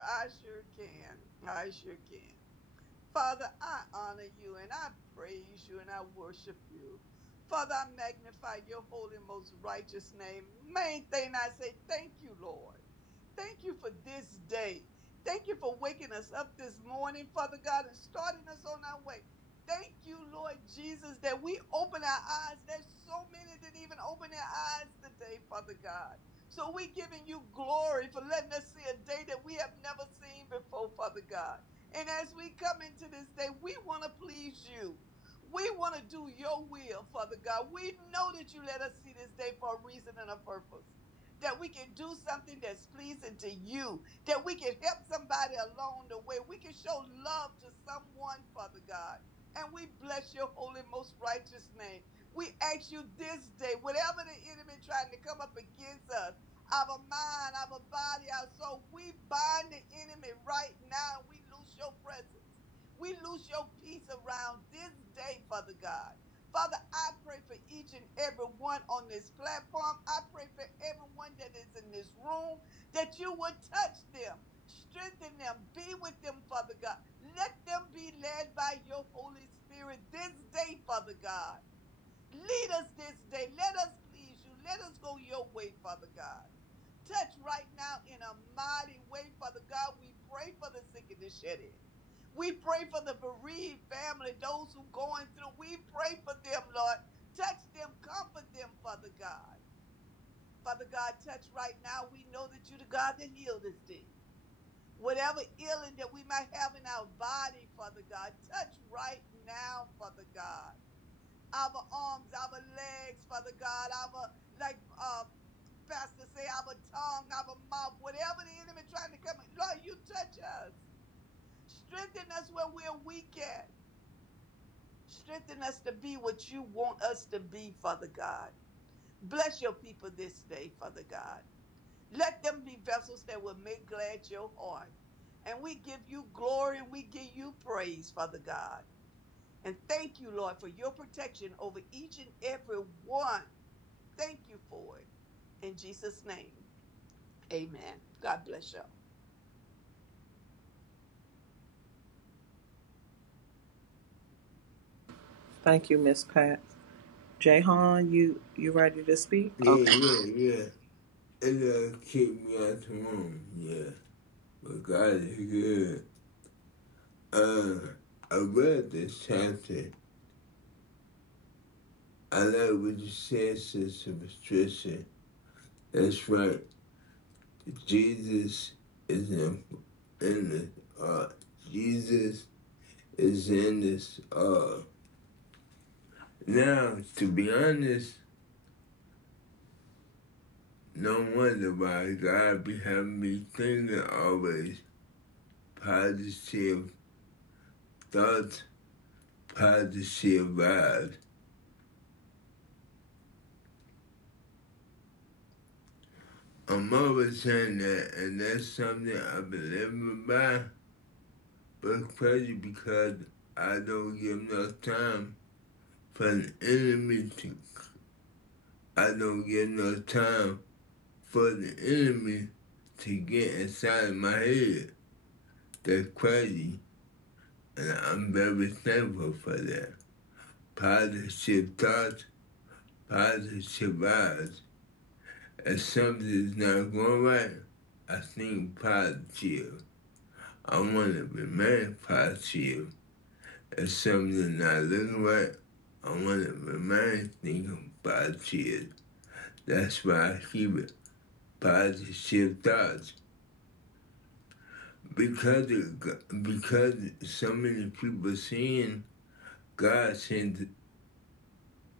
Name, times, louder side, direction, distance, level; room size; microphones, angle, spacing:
voice 1, 0.0-2.3 3.1-7.0 7.5-12.8 13.4-14.8 15.3-19.2 19.7-26.2 26.5-31.6 31.9-35.0 35.2-40.8 41.4-49.2 49.5-52.0 52.3-56.3 56.7-62.2 63.0-66.1 66.5-74.4 74.7-81.6 82.3-86.5 87.1-90.8 91.1-91.7 92.3-97.0 97.3-99.6 100.6-104.0 105.0-110.7 111.5-114.3 114.5-115.3 115.9-120.7 121.7-123.7 125.1-128.5 129.2-131.4 132.1-134.9 135.4-138.8 139.6-143.5 144.2-145.0 145.6-146.6 147.5-148.9, right 1 dB, 5° right, 0.6 m, -41 dB
voice 2, 155.6-156.6 157.4-160.2, right 8 dB, 80° right, 0.3 m, -25 dB
voice 3, 159.6-160.7 161.4-164.0 164.6-166.0 167.3-167.9 168.3-169.9 172.3-175.0 175.9-176.6 177.7-178.7 179.1-179.6 180.2-180.7 181.0-181.3 181.6-182.4 183.2-184.9 186.2-188.1 190.9-194.8 195.8-196.9 198.1-198.6 199.5-201.2 206.2-206.4 206.7-210.7 211.8-213.3 213.6-215.3 216.1-217.9 219.0-220.6 221.3-222.5 223.0-224.9 225.8-226.8 227.8-229.9 230.4-230.5 230.8-232.2 233.1-234.6 235.3-237.6 238.1-239.8 240.4-242.9 243.4-245.5 246.0-248.9 249.3-250.9 251.6-253.1 254.7-259.0 259.4-260.6, left 3 dB, 45° left, 1.2 m, -29 dB
7.8 x 3.6 x 5.7 m
head